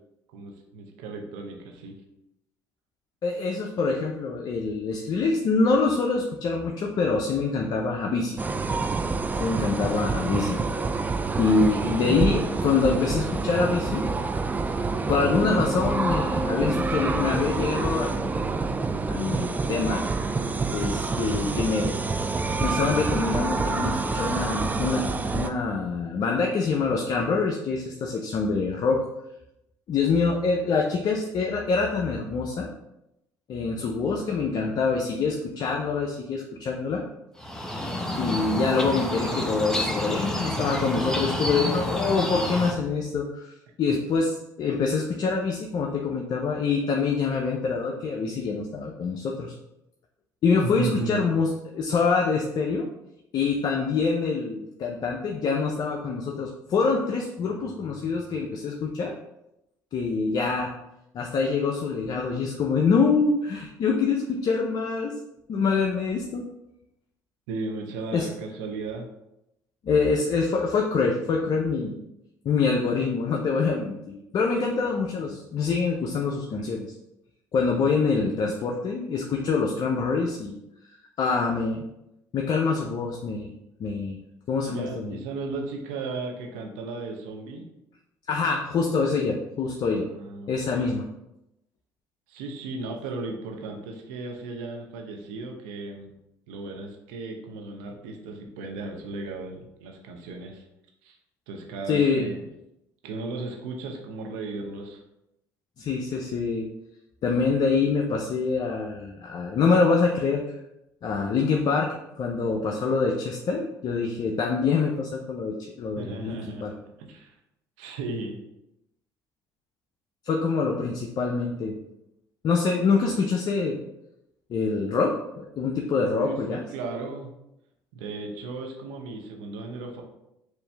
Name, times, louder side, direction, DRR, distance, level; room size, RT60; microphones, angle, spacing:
voice 1, 0.3-2.0 12.0-12.4 43.9-44.0 50.6-51.4 67.5-69.1 77.7-77.8 84.6-87.7 90.0-91.0 92.3-96.1 96.5-100.6 101.0-101.2 101.5-102.4 103.0-105.0 116.0-117.4 117.8-118.4 126.2-127.3 127.9-130.0, right 3 dB, 85° right, 2 dB, 0.7 m, -35 dB
voice 2, 3.2-8.4 9.4-10.6 11.4-14.1 15.1-18.4 19.1-20.0 20.7-21.9 22.6-29.0 29.9-32.7 33.5-37.0 38.2-44.3 44.6-49.5 50.4-52.9 53.3-59.1 59.9-60.7 61.1-65.1 65.5-66.4 68.1-68.3 69.8-72.0 72.4-76.9 77.5-80.5 81.2-81.8 82.3-83.5 83.8-84.2 84.5-85.2 88.3-90.1 90.5-91.0 101.9-102.3 105.8-106.7 107.2-110.4 111.0-116.7 120.2-121.8 122.4-123.8 124.5-126.6, left 4 dB, 55° left, 1 dB, 0.5 m, -25 dB
sound 1, 8.4-25.5, right 3 dB, 20° right, 0.4 m, -27 dB
sound 2, 37.4-42.7, left 1 dB, 5° left, 0.7 m, -29 dB
4.5 x 2.6 x 3.3 m, 0.86 s
hypercardioid pair, 65°, 9 cm